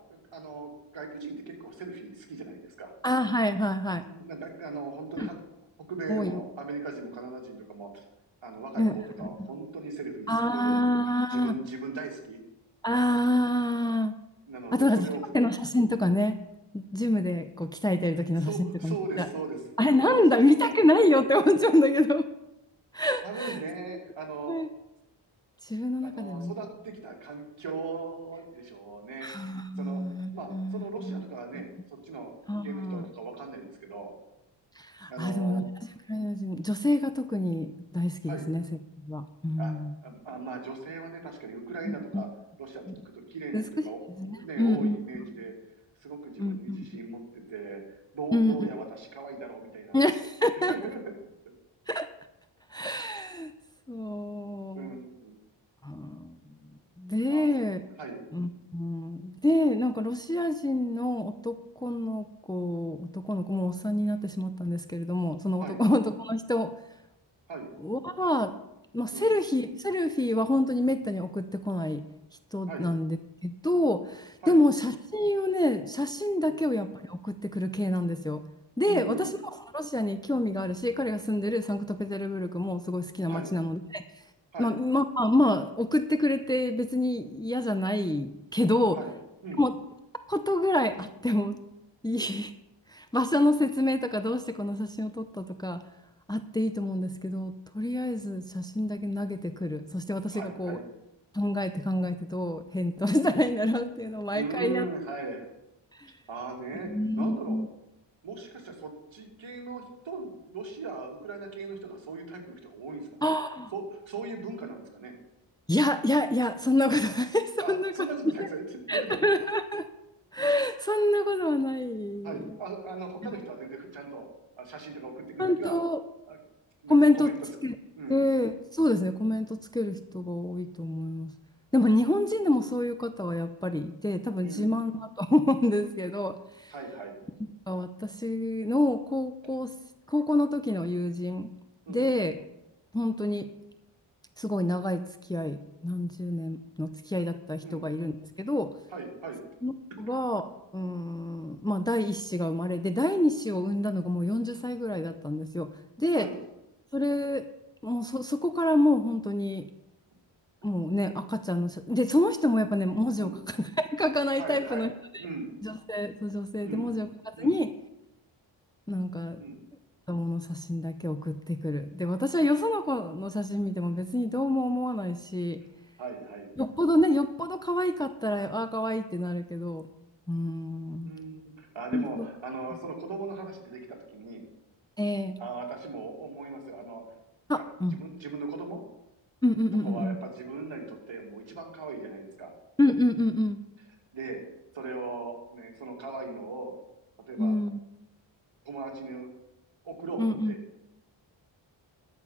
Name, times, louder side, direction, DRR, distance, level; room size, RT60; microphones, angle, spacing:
voice 1, 0.1-2.9 4.0-5.4 5.9-8.0 8.4-10.8 11.3-12.4 14.5-15.2 18.4-19.6 20.1-20.7 23.2-24.6 26.0-30.0 30.3-31.7 32.0-32.3 32.6-34.1 35.1-35.6 38.3-38.5 39.6-39.7 40.0-42.3 42.6-44.0 44.3-45.5 46.0-50.0 50.7-51.0 54.8-55.4 57.3-57.7 58.0-58.2 65.6-65.8 67.5-67.7 69.1-69.3 72.7-72.9 74.4-74.6 76.5-76.6 78.9-79.3 83.3-83.5 84.5-84.7 89.0-89.1 89.4-89.6 100.3-100.8 104.3-105.5 106.3-106.9 107.1-107.6 108.2-113.3 113.7-115.1 117.6-119.2 122.2-124.2 124.6-125.8 126.3-126.4 126.8-127.4 128.0-128.2 134.4-134.7 136.7-137.2 141.9-142.1 147.6-147.9 148.9-149.4 156.2-156.3 163.2-163.4 164.4-164.9 165.2-165.5 166.6-166.9 167.4-167.6 169.4-169.6 176.0-176.5 181.0-184.4 185.4-187.0 187.5-188.8 189.8-192.5 194.1-194.4 194.7-196.7 197.3-197.5 198.6-199.3 199.8-200.6, right 4 dB, 70° right, 2 dB, 2.5 m, -38 dB
voice 2, 3.0-4.0 5.2-5.3 6.1-6.4 8.8-9.5 10.3-11.6 12.8-14.1 14.7-15.1 15.3-16.4 16.7-19.3 19.8-22.3 22.9-23.6 24.5-24.7 25.6-26.5 29.2-31.2 31.6-31.7 32.5-33.0 34.8-35.7 36.1-38.7 39.0-39.9 41.8-42.2 42.9-43.0 43.5-43.6 44.2-45.2 46.4-46.9 48.3-48.7 49.9-50.8 51.9-52.1 52.7-53.5 53.9-55.0 55.8-56.4 57.0-57.8 58.3-66.7 67.8-68.5 68.9-72.0 72.5-78.4 78.8-79.3 79.7-84.0 84.6-89.0 89.6-89.8 90.3-91.6 92.0-92.5 92.9-95.8 96.3-100.8 101.3-104.9 106.0-106.1 106.8-107.7 113.2-113.7 115.7-117.9 118.9-119.9 120.3-122.6 123.2-123.3 125.4-126.0 126.9-127.3 127.6-127.7 128.1-131.3 131.7-136.7 137.7-139.7 140.1-141.5 141.9-142.4 142.9-143.5 144.4-148.7 149.6-149.7 150.0-155.7 156.0-156.3 156.9-157.5 157.8-159.7 160.6-164.9 165.6-167.1 167.4-167.7 168.9-169.4 170.1-175.6 176.6-179.9 180.3-181.1 181.9-182.3 185.0-185.4 187.5-188.0 189.4-190.2 192.8-193.6 197.4-197.8 200.2-200.5, left 1 dB, 10° left, 9 dB, 0.6 m, -27 dB
13.0 x 7.0 x 5.7 m, 0.89 s
cardioid pair, 65°, 48 cm